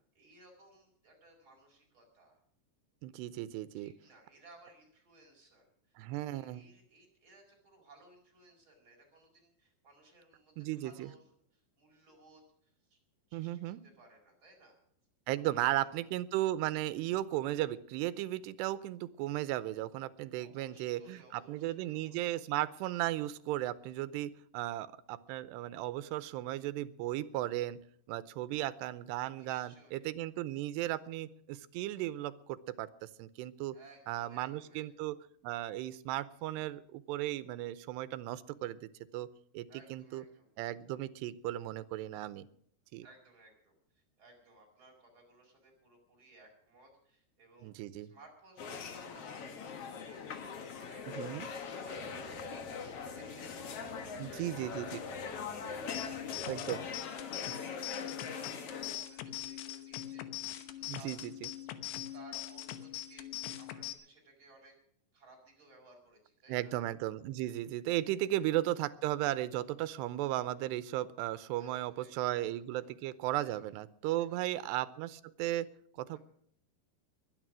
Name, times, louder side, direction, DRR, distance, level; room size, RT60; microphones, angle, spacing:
voice 1, 0.1-2.4 3.7-13.0 13.3-14.8 15.5-15.9 17.0-17.1 20.4-22.5 28.5-28.6 29.3-30.1 33.7-35.1 39.7-40.5 43.0-47.7 48.0-50.4 50.8-51.0 51.4-53.5 53.9-55.8 56.2-61.2 62.1-64.7 65.1-66.8 68.2-68.3 71.5-72.8 73.4-73.6 74.2-74.6 76.1-76.2, right 2 dB, 30° right, 0 dB, 5.1 m, -60 dB
voice 2, 3.0-3.9 6.0-6.6 10.6-11.1 13.3-13.8 15.3-27.8 28.1-33.8 34.1-35.2 35.4-39.3 39.5-40.2 40.6-42.5 42.9-43.1 47.6-48.1 51.2-51.5 54.2-55.0 56.5-56.8 60.9-61.5 66.5-75.7 75.9-76.2, right 15 dB, 85° right, 15 dB, 2.9 m, -36 dB
sound 1, 48.6-59.0, left 5 dB, 60° left, 1.6 m, -42 dB
sound 2, 51.8-57.0, left 2 dB, 35° left, 3.3 m, -56 dB
sound 3, 55.9-63.9, left 12 dB, 85° left, 3.2 m, -42 dB
22.0 x 9.6 x 6.2 m, 0.67 s
omnidirectional pair, 4.8 m